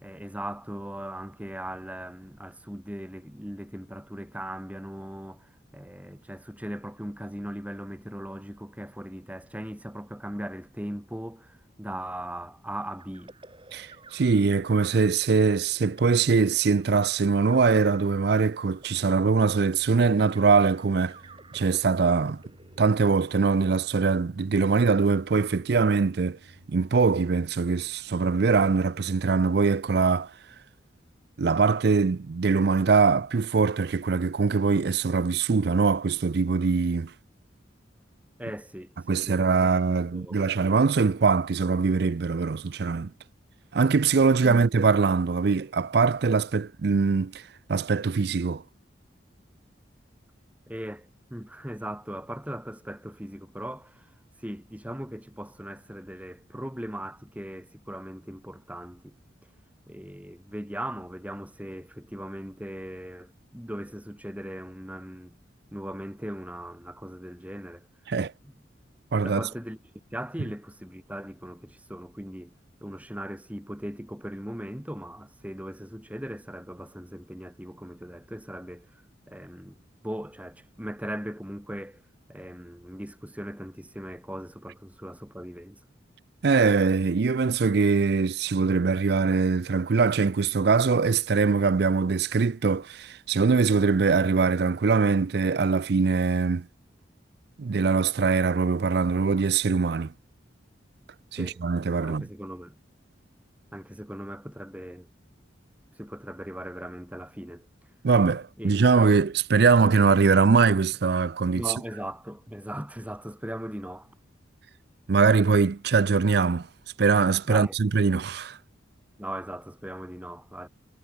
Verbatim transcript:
Eh, esatto, anche al, al sud le, le temperature cambiano, eh, cioè succede proprio un casino a livello meteorologico che è fuori di testa, cioè inizia proprio a cambiare il tempo da A a B. Sì, è come se, se- se poi si, si entrasse in una nuova era dove magari ecco, ci sarà proprio una selezione naturale come c'è stata tante volte, no, nella storia de- dell'umanità, dove poi effettivamente in pochi penso che sopravviveranno e rappresenteranno poi ecco, la, la parte dell'umanità più forte, perché è quella che comunque poi è sopravvissuta, no, a questo tipo di, Eh sì, a sì, questa sì, sì, sì, era questo- glaciale, ma non so in quanti sopravviverebbero però, sinceramente. Anche Mm. psicologicamente parlando, capì? A parte l'aspe- mh, l'aspetto fisico. E, mm, esatto, a parte l'aspetto fisico, però sì, diciamo che ci possono essere delle problematiche sicuramente importanti. E vediamo, vediamo se effettivamente dovesse succedere un- nuovamente una, una cosa del genere. Eh, Da guarda, parte degli scienziati le possibilità dicono che ci sono, quindi è uno scenario sì ipotetico per il momento, ma se dovesse succedere sarebbe abbastanza impegnativo, come ti ho detto, e sarebbe, ehm, boh, cioè ci metterebbe comunque ehm, in discussione tantissime cose, soprattutto sulla sopravvivenza. eh, io penso che si potrebbe arrivare tranquillamente, cioè in questo caso estremo che abbiamo descritto, secondo me si potrebbe arrivare tranquillamente alla fine della nostra era, proprio parlando proprio di esseri umani, Sì, sinceramente anche parlando. secondo me, anche secondo me potrebbe, si potrebbe arrivare veramente alla fine. Vabbè, E, diciamo che speriamo che non arriverà mai questa no, condizione. esatto, esatto, esatto, speriamo di no. Magari poi ci aggiorniamo, spera- sperando Dai, sempre di no. no, esatto, speriamo di no.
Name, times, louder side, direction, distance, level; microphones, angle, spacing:
voice 1, 0.0-13.3 38.4-39.4 40.1-40.4 50.7-54.1 54.4-59.2 59.9-65.3 65.7-67.9 69.2-69.8 70.1-72.5 72.8-78.9 79.3-79.8 80.0-82.0 82.3-85.8 101.3-101.6 102.0-102.8 103.7-105.1 106.0-107.7 108.6-108.7 111.5-114.1 117.5-117.7 119.2-120.7, equal, 10° right, 3.9 m, -39 dB
sound 1, 13.0-23.6, right 3 dB, 25° right, 6.8 m, -53 dB
voice 2, 13.7-21.2 21.5-22.4 22.8-26.4 26.7-30.3 31.4-37.1 39.1-43.1 43.7-47.3 47.7-48.6 68.1-68.3 69.1-69.5 86.4-96.7 97.6-100.1 101.3-102.3 108.0-111.6 115.1-116.7 117.0-118.6, right 4 dB, 60° right, 0.5 m, -22 dB
sound 2, 19.5-27.3, equal, 75° right, 4.7 m, -55 dB
head